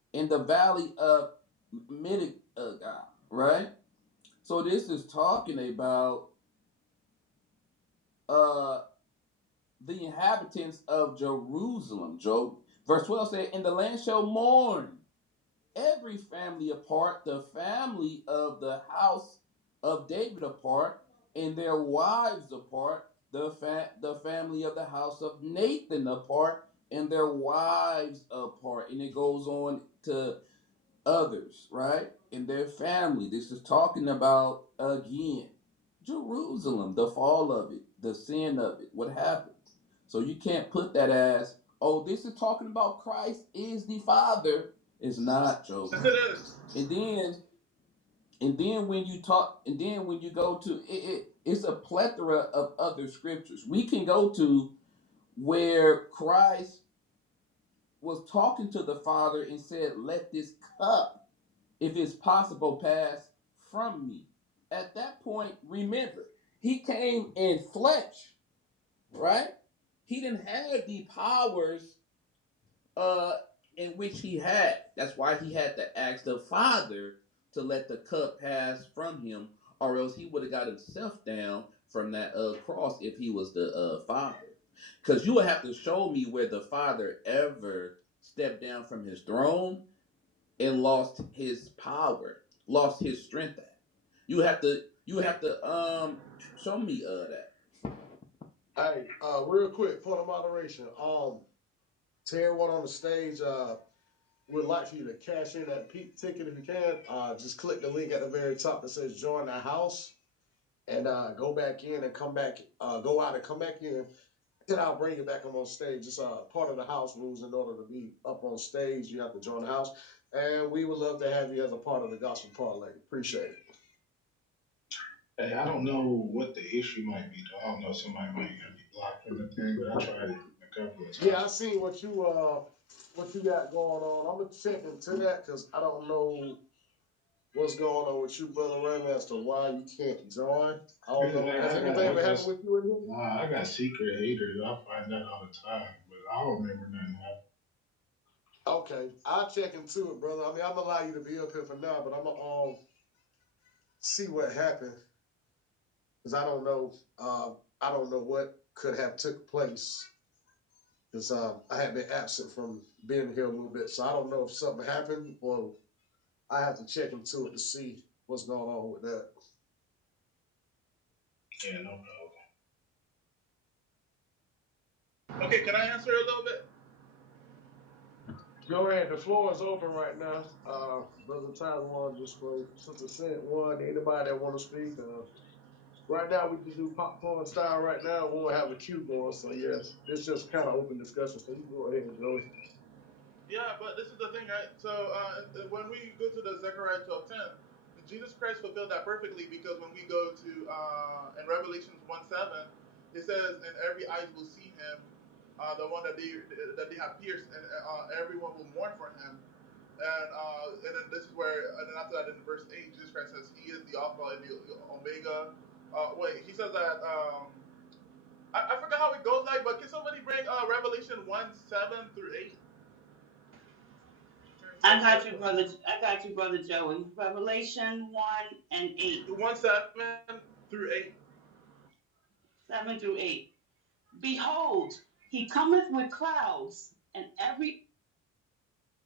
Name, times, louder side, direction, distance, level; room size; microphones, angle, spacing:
voice 1, 0.1-1.3 1.9-2.3 2.6-3.0 3.3-3.7 4.5-6.2 8.3-8.8 9.8-12.5 12.9-15.0 15.8-19.3 19.8-20.9 21.3-23.0 23.3-26.5 26.9-30.3 31.1-32.1 32.3-35.5 36.1-39.4 40.1-41.5 41.8-44.6 45.0-45.9 46.7-47.4 48.4-51.2 51.5-54.7 55.4-56.8 58.0-61.1 61.8-63.2 63.7-64.2 64.7-66.2 66.6-68.3 69.1-69.5 70.1-71.8 73.0-73.4 73.8-77.1 77.5-79.5 79.8-81.6 81.9-84.5 84.8-87.9 88.4-89.8 90.6-92.3 92.7-93.5 94.3-94.8 95.1-97.4 97.8-98.1, left 3 dB, 20° left, 0.5 m, -29 dB
voice 2, 45.9-47.2 95.2-95.3 95.8-96.7 175.3-178.7 180.6-180.9 182.3-183.2 185.4-186.0 191.7-191.8 192.5-192.6 192.9-224.8 225.1-225.2 229.0-231.9, right 4 dB, 80° right, 0.6 m, -36 dB
voice 3, 98.8-101.4 102.3-103.8 104.5-110.1 110.9-114.1 114.7-123.6 128.3-128.5 129.3-129.4 129.9-130.1 131.1-132.6 132.9-136.5 137.5-143.1 148.6-152.8 154.0-154.9 156.2-157.5 157.8-158.5 158.8-160.1 161.1-165.7 166.5-168.0 168.3-169.2 178.3-185.2 186.1-192.7, left 5 dB, 40° left, 0.8 m, -32 dB
voice 4, 124.9-130.4 130.7-131.4 141.2-142.5 143.0-147.3 171.6-172.4, left 2 dB, 85° left, 0.8 m, -34 dB
voice 5, 224.8-229.2 232.7-233.4 234.1-235.0 235.3-236.9 237.1-237.7, right 5 dB, 35° right, 0.7 m, -29 dB
2.5 x 2.3 x 3.9 m
figure-of-eight pair, 50°, 37 cm